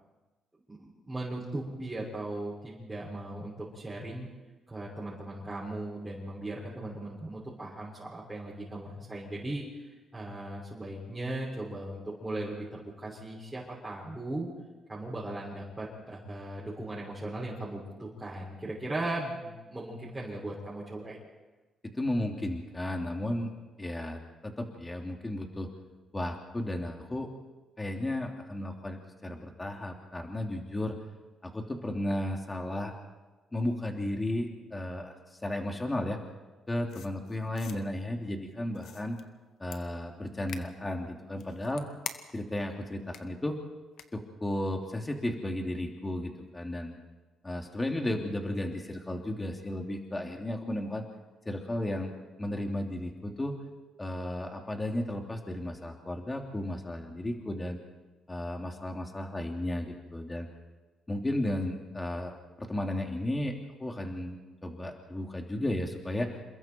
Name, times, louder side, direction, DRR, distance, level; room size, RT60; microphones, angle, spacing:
voice 1, 0.7-4.3 4.7-14.5 14.9-21.2, right 1 dB, 10° right, -7 dB, 6.2 m, -38 dB
voice 2, 21.9-23.5 23.8-25.7 26.1-27.3 27.8-30.9 31.4-32.9 33.5-36.2 36.7-39.2 39.6-41.8 42.3-43.6 44.1-47.0 47.4-51.0 51.4-52.1 52.4-53.6 54.0-57.8 58.3-60.5 61.1-62.3 62.6-63.5 63.8-66.4, left 1 dB, 20° left, 2 dB, 3.0 m, -34 dB
sound 1, 36.9-37.8 38.8-39.2 39.7-39.8 40.5-40.7 41.3-42.5 43.1-43.2 44.0-44.1, left 8 dB, 70° left, 1.4 m, -43 dB
28.0 x 21.5 x 4.6 m, 1.2 s
cardioid pair, 90°, 0 cm